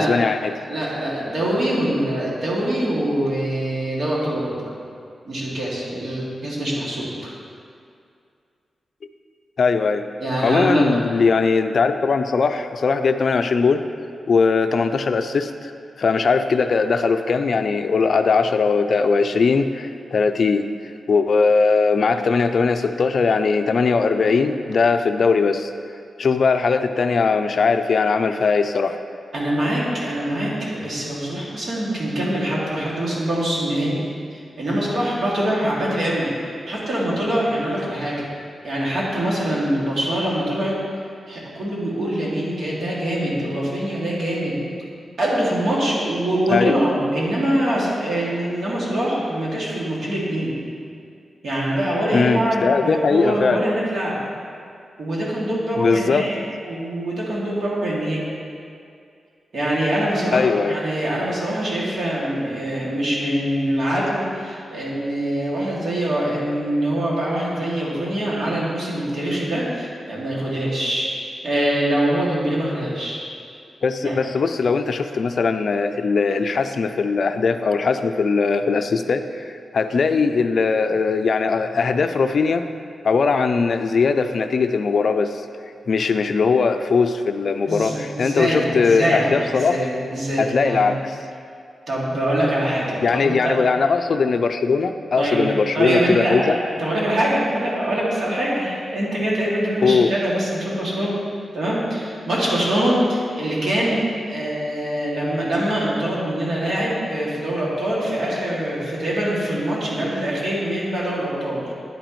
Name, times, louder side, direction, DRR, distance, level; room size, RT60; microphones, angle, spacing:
voice 1, 0.0-0.5 9.6-10.0 10.4-13.9 14.3-15.5 16.0-20.7 21.1-25.7 26.2-29.0 46.5-46.8 52.1-53.7 55.8-56.3 60.3-60.8 64.8-64.9 73.8-82.7 83.0-85.4 85.9-89.8 90.4-91.0 93.0-96.6 99.8-100.1, left 4 dB, 55° left, 8 dB, 0.4 m, -20 dB
voice 2, 0.7-4.7 5.3-7.3 10.2-10.8 29.3-34.0 34.6-36.3 36.7-38.2 38.6-40.7 41.3-44.5 45.2-50.5 51.4-54.2 55.0-56.4 56.6-58.2 59.5-71.1 71.4-73.2 74.0-74.1 87.6-90.9 91.9-93.6 95.2-101.2 101.5-104.0 104.3-111.7, right 1 dB, 60° right, -6 dB, 2.3 m, -23 dB
9.6 x 8.9 x 3.1 m, 2.3 s
wide cardioid pair, 130°, 0 cm